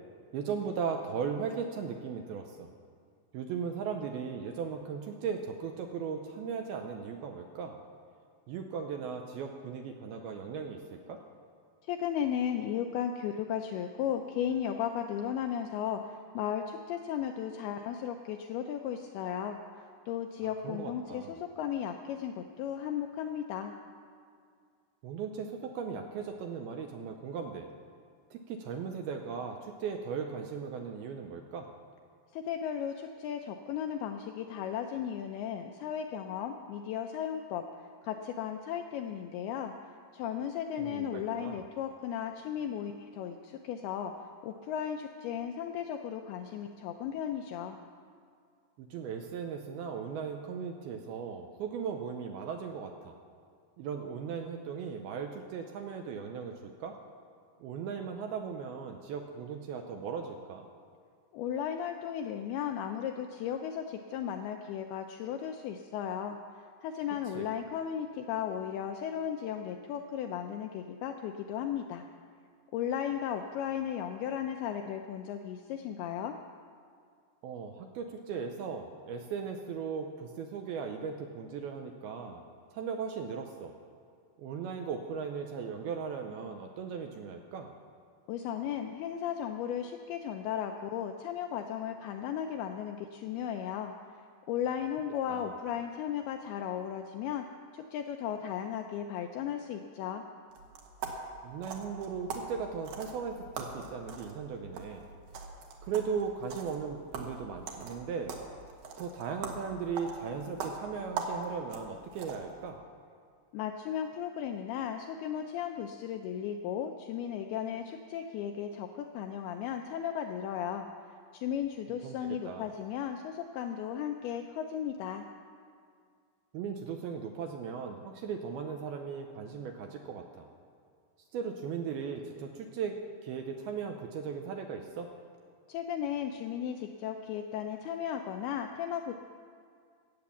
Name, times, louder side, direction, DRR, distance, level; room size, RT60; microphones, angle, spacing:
voice 1, 0.3-2.7 3.3-7.8 8.5-11.2 20.4-21.4 25.0-27.7 28.3-31.7 40.8-41.6 48.8-53.1 53.8-57.0 57.6-60.7 67.4-67.5 77.4-82.4 82.7-83.7 84.4-87.7 95.3-95.5 101.4-105.1 105.8-108.4 109.0-112.8 122.0-122.7 126.5-130.5 131.3-133.0 133.2-135.1, right 6 dB, 85° right, 4 dB, 2.3 m, -37 dB
voice 2, 11.8-19.6 20.1-23.8 32.3-37.6 38.0-39.7 40.1-44.1 44.4-47.8 61.3-72.1 72.7-76.3 88.3-93.9 94.5-97.4 97.7-100.2 113.5-125.2 135.7-139.1, left 9 dB, 85° left, 5 dB, 2.2 m, -35 dB
sound 1, 100.5-112.6, right 4 dB, 65° right, 2.7 m, -42 dB
15.5 x 8.6 x 7.2 m, 2.2 s
omnidirectional pair, 5.0 m